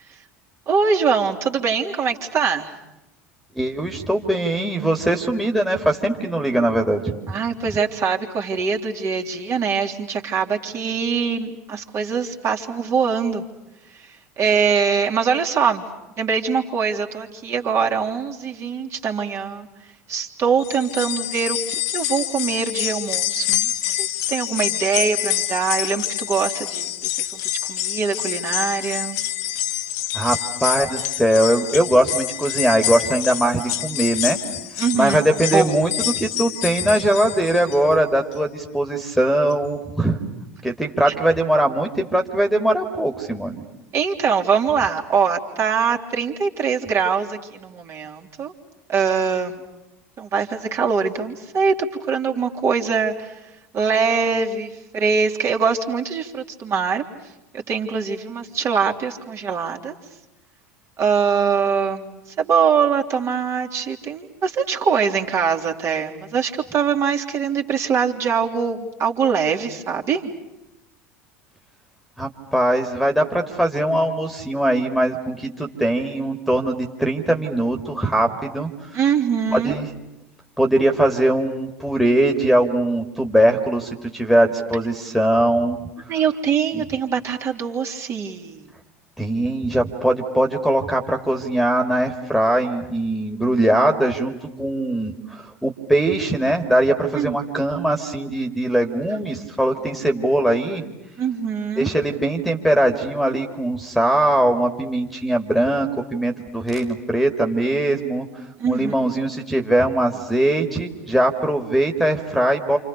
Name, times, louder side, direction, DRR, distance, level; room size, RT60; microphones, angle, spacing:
voice 1, 0.7-2.7 7.3-13.5 13.9-15.9 16.2-19.7 20.1-27.4 27.7-29.2 34.8-35.2 35.5-35.7 41.1-41.2 43.9-48.5 48.9-49.7 50.2-53.4 53.7-57.0 57.5-59.9 61.0-70.3 78.9-79.8 86.1-88.7 97.1-97.4 101.2-101.9 108.6-108.9, right 6 dB, 40° right, 1 dB, 3.5 m, -23 dB
voice 2, 3.5-7.2 30.1-34.4 34.9-40.2 40.6-43.6 72.2-79.0 79.5-79.9 80.6-85.8 86.7-86.8 89.2-94.3 94.6-100.8 101.8-108.3 108.7-112.8, right 1 dB, ahead, 7 dB, 2.7 m, -21 dB
Sleighbells II, 20.6-37.9 38.3-38.4 39.5-39.6, left 13 dB, 55° left, 1.7 m, -27 dB
29.0 x 29.0 x 6.9 m, 0.94 s
figure-of-eight pair, 75°, 7 cm